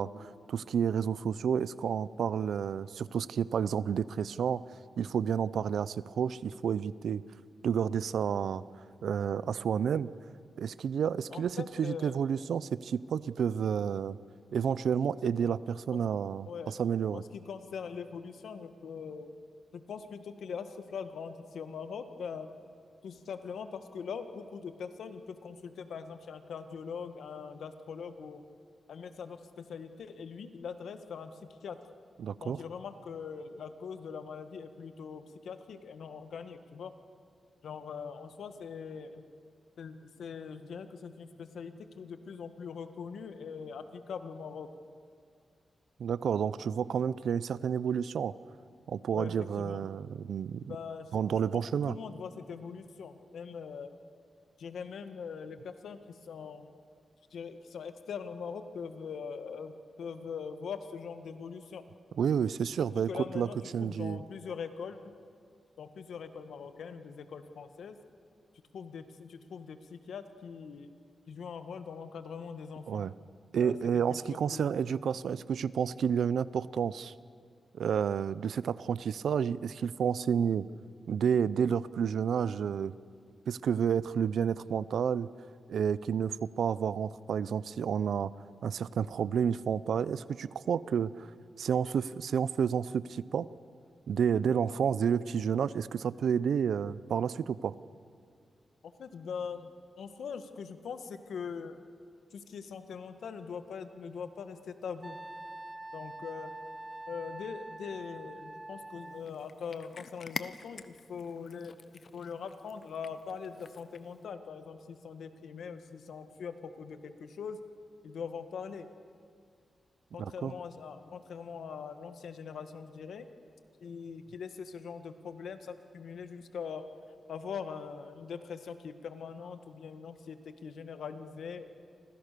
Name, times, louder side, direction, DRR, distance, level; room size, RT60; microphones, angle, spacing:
voice 1, 0.0-4.6 5.0-7.2 7.6-8.6 9.0-10.1 10.6-14.2 14.5-15.6 15.9-17.2 32.2-32.6 46.0-48.3 48.9-50.7 51.1-51.9 62.2-63.5 63.7-64.2 72.9-73.1 73.5-77.1 77.7-80.7 81.1-82.9 83.5-85.3 85.7-88.3 88.6-91.3 91.6-93.5 94.1-97.7 120.2-120.5, right 7 dB, 90° right, 18 dB, 0.6 m, -30 dB
voice 2, 11.3-12.2 15.4-15.5 15.9-16.0 16.5-16.8 17.1-19.3 19.7-22.5 23.0-28.4 28.9-31.8 32.4-36.9 37.6-39.2 39.8-44.7 49.1-49.3 49.6-49.8 50.7-53.9 54.6-56.7 57.3-61.8 62.9-65.0 65.8-68.0 68.7-70.9 71.3-73.1 73.6-74.7 98.8-101.8 102.3-105.2 105.9-106.5 107.1-111.7 112.1-117.6 118.0-118.9 120.1-123.3 123.8-126.8 127.3-131.7, left 6 dB, 90° left, 9 dB, 1.7 m, -42 dB
Wind instrument woodwind instrument, 105.0-109.2, right 2 dB, 20° right, 0.6 m, -45 dB
Cat, 109.0-114.2, left 5 dB, 55° left, 1.0 m, -47 dB
29.5 x 25.5 x 6.8 m, 2.2 s
wide cardioid pair, 100°, 0 cm